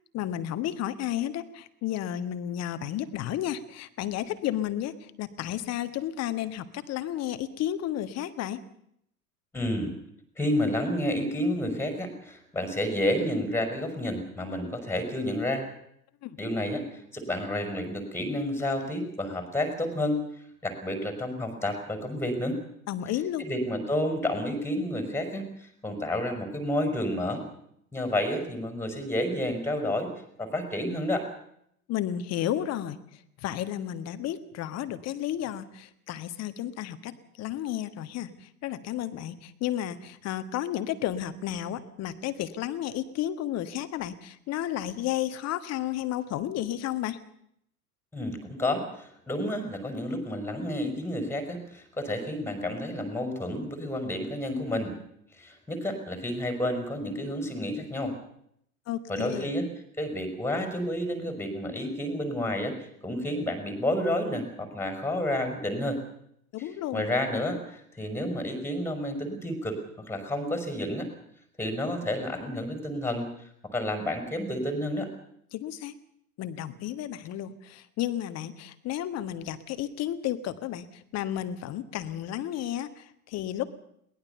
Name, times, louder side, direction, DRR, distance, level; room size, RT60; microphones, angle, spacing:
voice 1, 0.1-8.6 16.2-16.4 22.9-23.4 31.9-33.0 33.4-47.2 58.9-59.5 66.5-67.1 72.0-72.1 75.5-75.9 76.4-83.7, left 12 dB, 35° left, 12 dB, 1.6 m, -32 dB
voice 2, 9.5-9.9 10.4-15.6 16.4-20.2 20.6-22.6 23.4-27.4 27.9-30.1 30.4-31.3 48.1-54.9 55.4-58.2 59.1-59.7 60.0-66.0 66.9-69.8 70.1-71.1 71.6-73.3 73.7-75.1, left 1 dB, 5° left, 8 dB, 5.1 m, -30 dB
22.0 x 19.0 x 6.9 m, 0.71 s
figure-of-eight pair, 85°, 46 cm